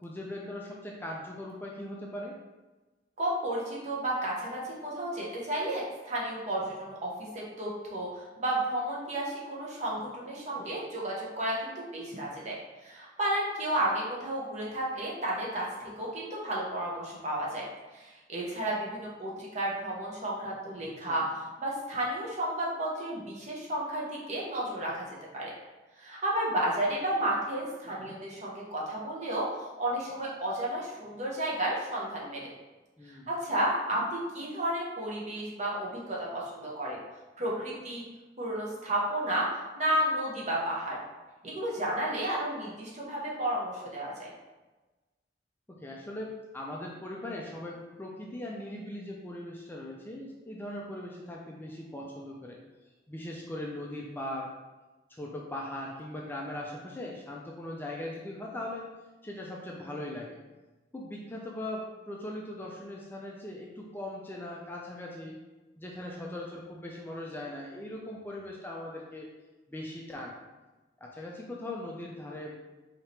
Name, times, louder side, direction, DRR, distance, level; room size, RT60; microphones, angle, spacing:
voice 1, 0.0-2.3 21.0-21.3 33.0-33.3 45.7-52.6 53.1-54.5 55.1-58.9 59.2-60.4 60.9-65.3 65.8-69.3 69.7-70.4 71.0-72.5, left 1 dB, 10° left, -2 dB, 0.4 m, -40 dB
voice 2, 3.2-12.6 12.8-17.6 17.9-25.0 25.3-25.5 26.0-32.5 33.0-37.0 37.4-38.1 38.4-41.0 41.4-44.3, right 1 dB, 40° right, -4 dB, 1.1 m, -32 dB
4.6 x 2.8 x 3.3 m, 1.2 s
head